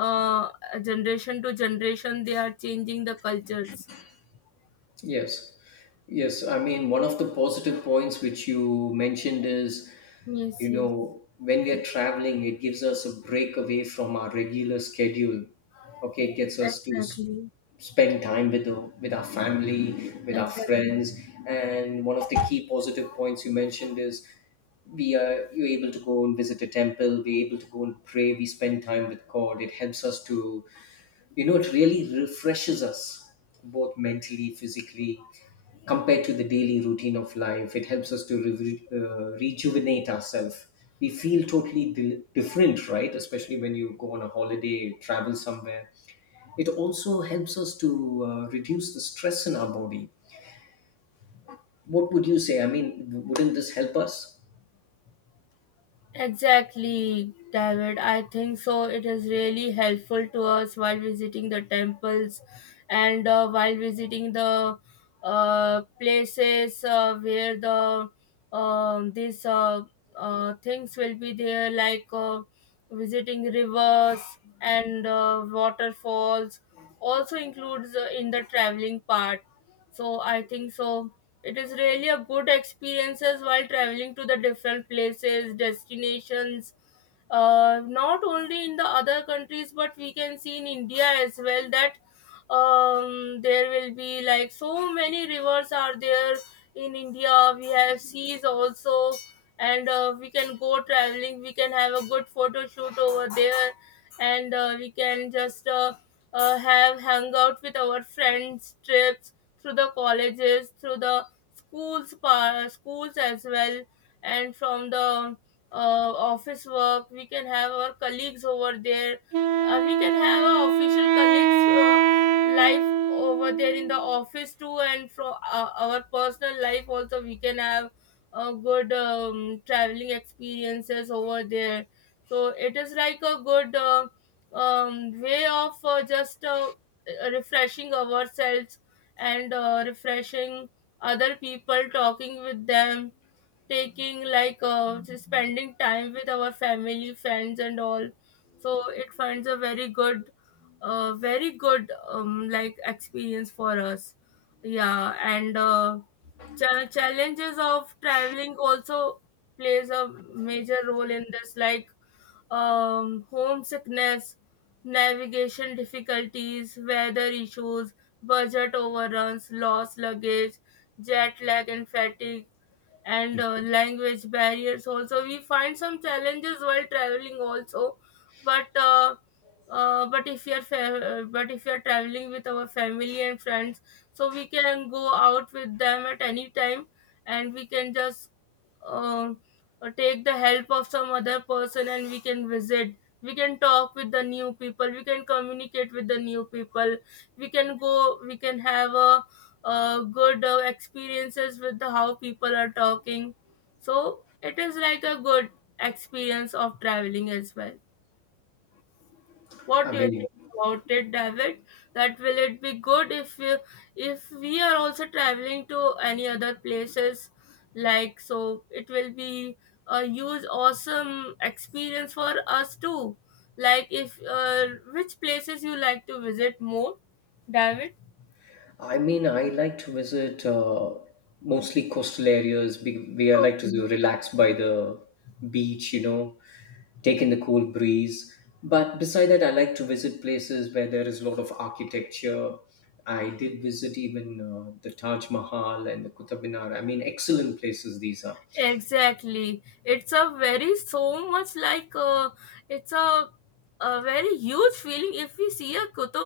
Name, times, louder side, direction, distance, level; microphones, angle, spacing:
voice 1, 0.0-3.7 10.3-10.9 15.8-16.0 16.6-17.5 20.3-20.9 46.4-46.5 50.4-50.5 56.1-64.8 65.2-68.1 68.5-69.9 70.2-72.4 72.9-74.4 74.6-76.5 77.0-79.4 80.0-81.1 81.4-86.6 87.3-92.0 92.3-103.8 104.1-106.0 106.3-108.6 108.9-109.2 109.6-111.3 111.7-113.8 114.2-115.4 115.7-119.2 119.6-122.0 122.4-127.9 128.3-131.9 132.3-134.1 134.5-136.7 137.1-138.7 139.2-140.7 141.0-143.1 143.7-148.1 148.6-150.2 150.8-154.0 154.6-156.0 156.6-159.2 159.6-161.8 162.5-164.2 164.9-167.9 168.2-170.5 171.0-172.4 173.1-177.9 178.4-179.2 179.7-183.7 184.2-186.9 187.3-188.2 188.8-189.4 189.8-192.9 193.2-203.3 203.9-205.5 205.8-207.8 209.7-210.1 210.5-217.2 217.8-219.5 219.9-223.1 223.6-227.0 227.5-227.9 233.3-233.8 248.6-249.6 249.9-253.3 253.8-256.2, left 10 dB, 85° left, 4.2 m, -26 dB
voice 2, 3.6-4.1 5.0-5.8 6.1-10.2 10.6-15.5 16.0-17.2 17.8-24.3 24.9-31.0 31.4-33.3 33.6-35.2 35.9-40.6 41.0-45.9 46.6-50.6 51.5-51.6 51.9-54.3 144.9-145.4 156.4-156.6 158.1-158.3 173.3-173.4 178.4-178.5 209.5-210.3 228.5-231.1 231.4-235.0 235.4-236.6 237.0-238.4 238.6-242.6 243.1-248.4, left 7 dB, 40° left, 4.9 m, -27 dB
Wind instrument woodwind instrument, 119.3-124.1, right 12 dB, 70° right, 2.9 m, -21 dB
omnidirectional pair, 5.4 m